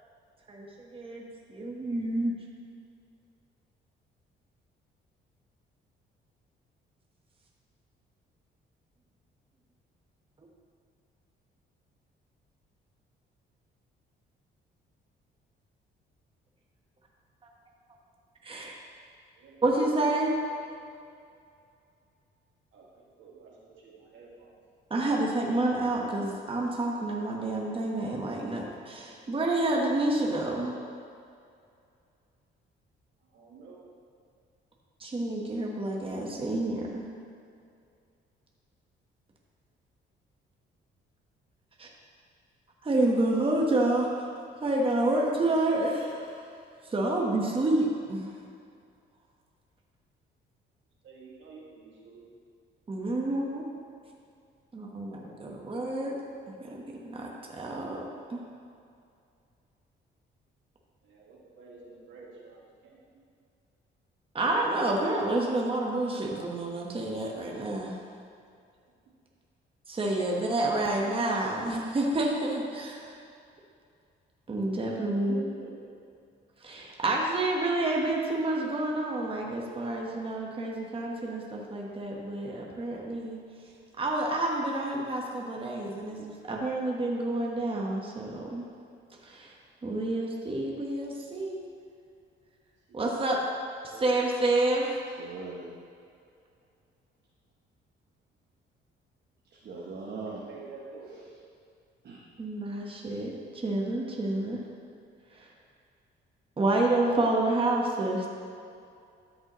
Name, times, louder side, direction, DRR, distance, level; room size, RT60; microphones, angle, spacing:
voice 1, 0.5-2.3 18.4-18.7 19.6-20.4 24.9-30.7 35.0-37.1 41.8-41.9 42.8-44.3 44.6-46.5 46.8-48.3 52.9-53.6 54.7-56.2 56.6-58.0 58.3-58.4 64.3-68.0 69.9-73.1 74.5-75.5 76.6-83.4 84.0-88.7 89.2-89.5 89.8-91.6 92.9-93.4 93.8-95.0 102.4-104.6 105.3-105.5 106.6-108.3, right 2 dB, 25° right, -2 dB, 1.2 m, -29 dB
voice 2, 22.7-24.5 33.2-33.8 51.0-52.2 61.0-63.2 70.2-70.6 70.9-71.1 74.8-75.8 92.9-93.3 93.8-94.1 100.3-101.3, right 4 dB, 75° right, -5 dB, 2.0 m, -49 dB
voice 3, 95.2-95.7 99.5-100.4 102.0-102.3, right 3 dB, 55° right, -3 dB, 1.0 m, -40 dB
13.0 x 5.4 x 3.1 m, 2.4 s
cardioid pair, 90°, 20 cm